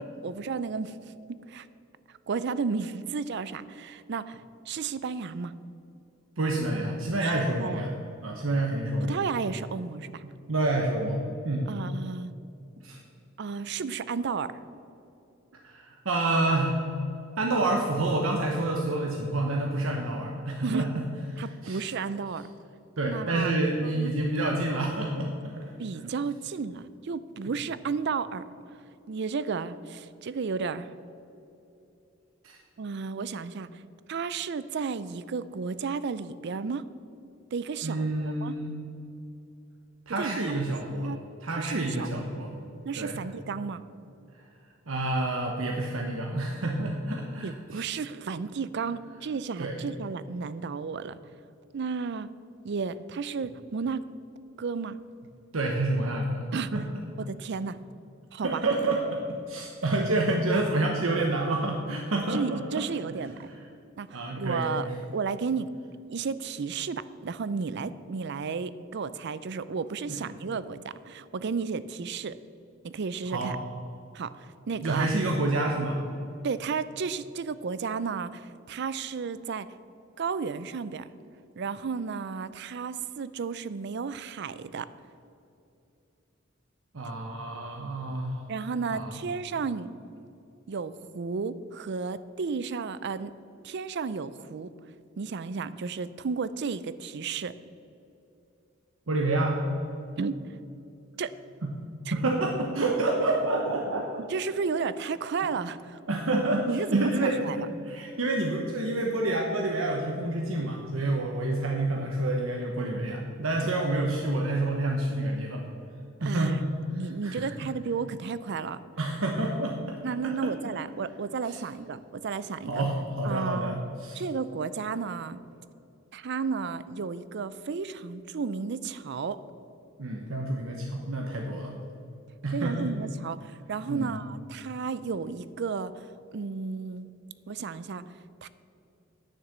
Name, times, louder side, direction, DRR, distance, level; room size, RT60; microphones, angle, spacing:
voice 1, 0.2-1.0 1.3-1.7 2.3-5.5 7.2-7.8 9.1-10.2 11.7-12.3 13.4-14.5 20.6-20.9 21.4-22.5 23.1-23.5 23.8-24.1 25.8-28.4 29.1-30.9 32.8-33.8 34.1-36.8 37.5-38.5 40.2-40.6 40.9-41.2 41.6-42.1 42.9-43.8 47.4-51.2 51.7-52.3 52.6-54.0 54.6-55.0 56.5-56.7 57.2-57.8 58.3-58.6 62.3-63.5 64.0-65.7 66.1-72.4 72.8-73.6 74.1-75.1 76.4-79.7 80.2-81.1 81.6-84.9 88.5-89.9 90.7-93.3 93.6-94.7 95.2-97.5 100.2-100.4 101.2-101.3 102.1-102.2 104.2-106.0 106.7-107.6 116.3-116.6 116.9-118.8 120.0-122.8 123.2-123.8 124.1-125.4 126.1-129.4 131.5-131.6 132.5-136.0 136.3-137.1 137.5-138.0 138.4-138.5, right 5 dB, 60° right, 16 dB, 0.5 m, -33 dB
voice 2, 6.4-7.9 8.2-9.2 10.5-11.7 12.8-13.0 15.6-16.8 17.4-20.9 21.3-21.9 23.0-25.7 32.4-32.6 37.8-38.8 40.1-41.1 41.4-42.6 43.0-43.2 44.9-47.9 49.6-49.9 55.5-56.5 56.7-56.9 58.4-59.2 59.5-62.8 64.1-64.9 70.2-70.3 73.3-73.6 74.8-76.0 86.9-88.4 88.9-89.2 99.1-99.6 101.6-101.7 102.1-104.2 106.1-115.6 116.2-116.7 117.2-117.7 119.0-120.0 121.5-121.6 122.7-124.2 130.0-131.8 132.4-132.9 133.9-134.1, right 2 dB, 85° right, 1 dB, 1.0 m, -28 dB
10.0 x 6.6 x 7.3 m, 2.7 s
head